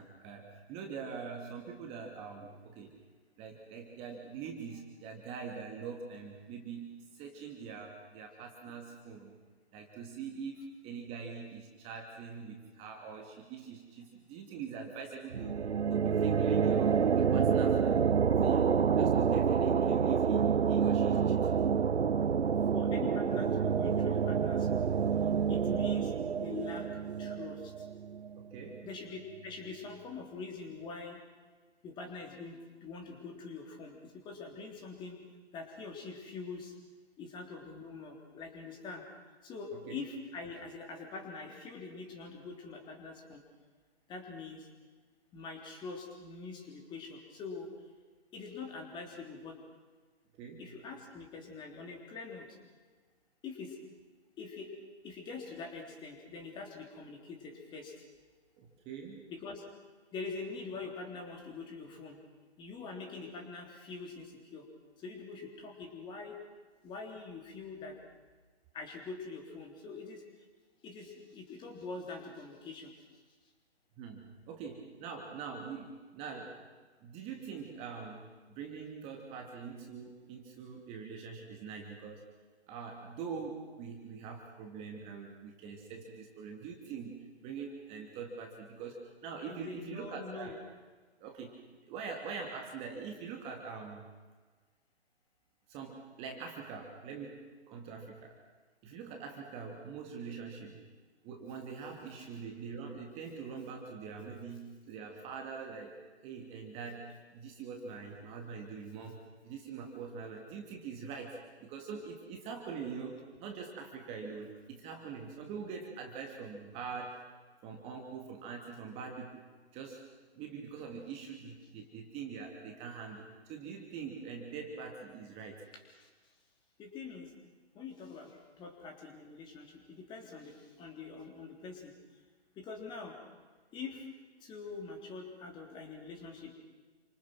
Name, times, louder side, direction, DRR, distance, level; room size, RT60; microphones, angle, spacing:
voice 1, 0.0-2.9 3.4-6.9 7.1-9.3 9.7-15.6 15.9-18.1 18.4-21.6 28.4-28.9 39.7-40.0 50.4-50.7 58.6-59.3 74.0-76.6 77.0-78.3 78.5-82.2 82.7-90.6 91.2-91.6 91.9-94.0 95.7-98.4 98.8-100.8 101.2-106.0 106.2-117.2 117.6-119.4 119.7-120.1 120.3-125.6, right 5 dB, 20° right, 2 dB, 2.7 m, -44 dB
sound 1, 15.3-28.7, right 7 dB, 70° right, 0.9 m, -28 dB
voice 2, 22.7-24.9 25.5-27.9 28.8-31.2 31.8-35.2 35.5-36.7 37.2-39.0 39.4-43.4 44.1-44.7 45.3-47.7 48.3-49.6 50.6-52.6 53.4-53.8 54.4-54.7 55.0-58.1 59.3-59.6 60.1-62.2 62.6-64.7 65.0-66.4 66.8-68.0 68.7-70.2 70.8-73.0 89.5-90.6 102.2-102.3 125.9-126.1 126.8-127.3 127.7-131.9 132.6-133.2 133.7-134.0 134.4-136.6, left 4 dB, 15° left, 3 dB, 3.5 m, -44 dB
29.5 x 26.0 x 6.1 m, 1.4 s
figure-of-eight pair, 140°, 33 cm